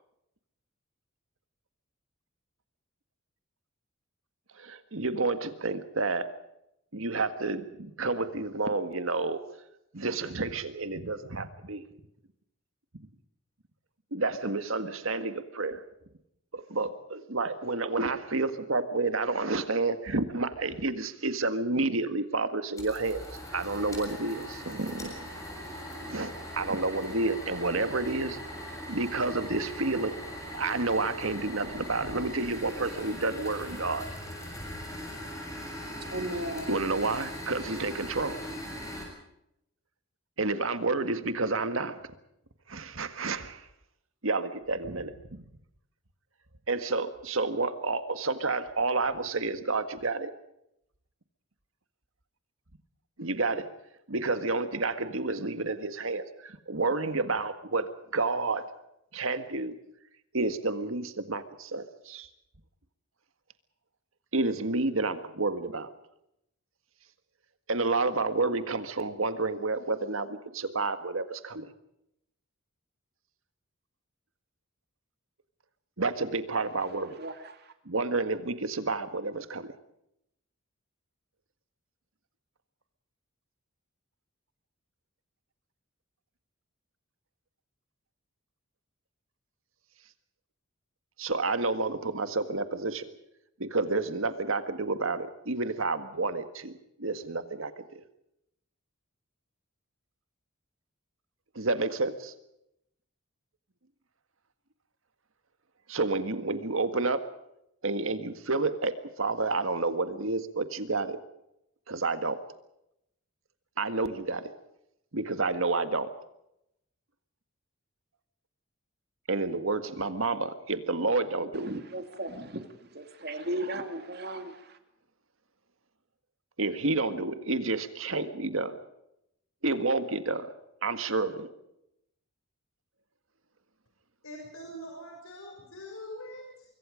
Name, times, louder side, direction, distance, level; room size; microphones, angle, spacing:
voice 1, 4.6-6.2 6.9-9.4 9.9-11.9 14.1-15.8 16.5-23.2 23.5-25.3 26.1-28.4 28.6-30.1 30.5-34.0 36.7-38.5 40.4-42.0 42.7-43.7 44.2-45.5 46.7-50.3 53.2-53.7 54.1-58.7 59.1-59.8 60.3-62.3 64.3-65.9 67.7-71.7 76.0-77.2 77.9-79.7 91.2-93.1 93.6-96.7 97.0-98.0 101.6-102.3 105.9-107.3 107.8-111.2 111.9-112.4 113.8-114.5 115.1-116.1 119.3-121.7 126.6-128.7 129.6-130.5 130.8-131.5, right 3 dB, 70° right, 1.8 m, -30 dB
sound 1, 22.8-39.1, equal, 15° left, 7.1 m, -40 dB
voice 2, 36.1-36.7 77.2-77.7 121.5-124.8, right 1 dB, 50° right, 2.4 m, -36 dB
voice 3, 134.2-136.6, equal, 85° left, 6.7 m, -43 dB
25.0 x 24.0 x 5.2 m
head